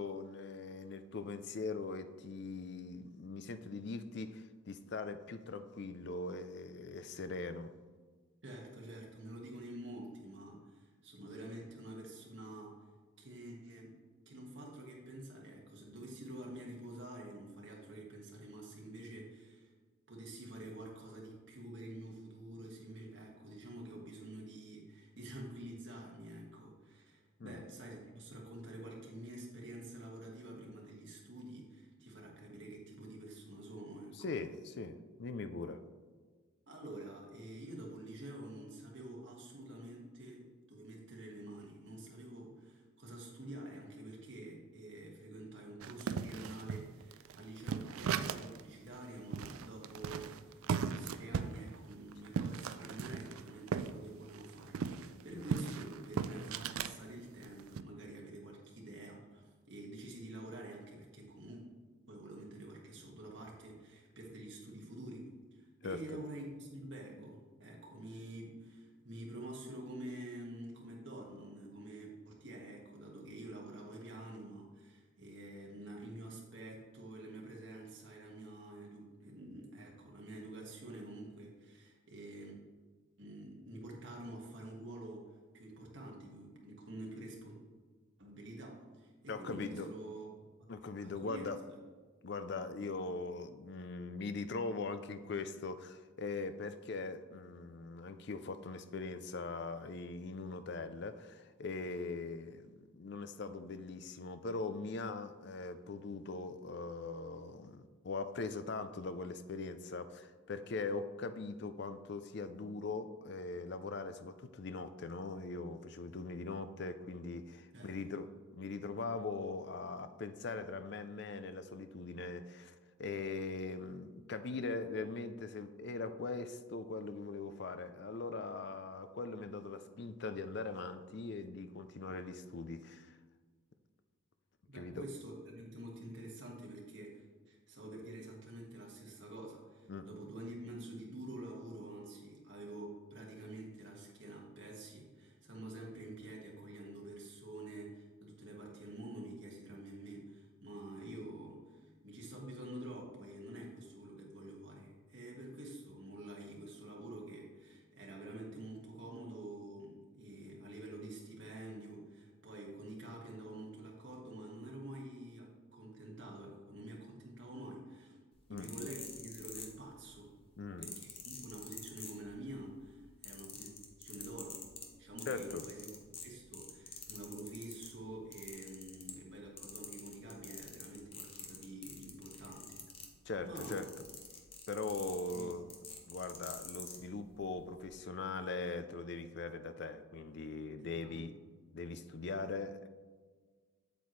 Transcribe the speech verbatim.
nel tuo pensiero e ti, mi sento di dirti di stare più tranquillo e, e sereno. Certo, certo, me lo dicono in molti, ma sono veramente una persona che, che non fa altro che pensare. Ecco, se dovessi trovarmi a riposare non farei altro che pensare, ma se invece potessi fare qualcosa di più per il mio futuro, e se invece, ecco, diciamo che ho bisogno di, di tranquillizzarmi, ecco. Beh, Mm. sai, ti posso raccontare qualche mia esperienza lavorativa prima degli studi, ti farà capire che tipo di persona sono, ecco. Sì, sì, dimmi pure. Allora, eh, io dopo il liceo non sapevo assolutamente dove mettere le mani, non sapevo cosa studiare, anche perché eh, frequentai un corso triennale al liceo tecnico pubblicitario, ma dopo quasi tre anni, ecco, mi ritrovo a straniare totalmente quello che volevo fare. Per questo, per far passare il tempo e magari avere qualche idea, e decisi di lavorare anche perché comunque volevo mettere qualche soldo da parte per degli studi futuri. E Certo. lavorai in questo albergo, ecco, mi, mi promossero come, come doorman, come portiere, ecco, dato che io lavoravo ai piani, ma eh, il mio aspetto e la mia presenza e la mia, edu- ecco, la mia educazione comunque eh, mh, mi portarono a fare un ruolo più importante, più- con più responsabilità, e Ho quindi mi capito, misero ho capito. accoglienza. Guarda, guarda, io mm, mi ritrovo anche in questo eh, perché mm, anch'io ho fatto un'esperienza i- in un hotel e non è stato bellissimo, però mi ha eh, potuto, eh, ho appreso tanto da quell'esperienza perché ho capito quanto sia duro eh, lavorare soprattutto di notte, no? Io facevo i turni di notte, quindi mi, Certo. ritro- mi ritrovavo a, a pensare tra me e me nella solitudine e mm, capire realmente se era questo quello che volevo fare. Allora quello mi ha dato la spinta di andare avanti e di continuare gli studi, Beh, capito? questo è veramente molto interessante perché stavo per dire esattamente la stessa cosa. Dopo Mm. due anni e mezzo di duro lavoro, anzi, avevo praticamente la schiena a pezzi, stando sempre in piedi accogliendo persone da tutte le parti del mondo, mi chiesi tra me e me, ma io mi ci sto abituando troppo e non è questo quello che voglio fare. E per questo mollai questo lavoro che era veramente molto comodo e a livello di stipendio, poi con i capi andavo molto d'accordo, ma non ero mai accontentato, ecco, non mi accontentavo mai. I miei colleghi Mm. mi diedero del pazzo, Mm. perché comunque una posizione come la mia era una posizione d'oro. Diciamo che Certo. io avevo questo, un lavoro fisso e, e vai d'accordo anche con i capi è veramente qualcosa di, di importante. Certo, Ma certo, però guarda, lo sviluppo professionale te lo devi creare da te, quindi devi, devi studiare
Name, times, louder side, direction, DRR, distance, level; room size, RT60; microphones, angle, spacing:
voice 1, 0.0-7.7 27.4-27.6 34.2-35.8 55.3-55.4 65.8-66.2 89.3-89.9 90.7-91.6 92.2-133.1 134.7-135.1 139.9-140.1 168.5-168.9 170.6-170.9 175.3-175.6 183.3-183.9 184.7-185.7 186.1-191.3 191.7-192.9, left 3 dB, 55° left, 10 dB, 0.4 m, -41 dB
voice 2, 8.4-12.8 13.2-13.9 14.2-19.7 20.1-34.3 36.7-50.6 50.9-61.6 62.1-82.6 83.2-87.6 88.2-90.3 90.6-91.5 117.7-118.2 134.7-168.2 168.5-170.3 170.8-173.7 174.0-174.6 175.0-175.9 176.2-182.8 183.4-183.8 185.3-185.6 190.8-191.3, right 1 dB, 60° right, -2 dB, 1.8 m, -48 dB
sound 1, 45.8-48.6 49.0-49.1 49.3-53.9 54.2-57.0 57.4-57.8, right 6 dB, 90° right, 0.4 m, -38 dB
sound 2, 168.4-170.1 170.8-172.6 172.9-177.9 178.3-179.3 179.6-187.0 187.7-187.9, left 5 dB, 25° left, 0.8 m, -47 dB
8.0 x 7.7 x 3.2 m, 1.4 s
head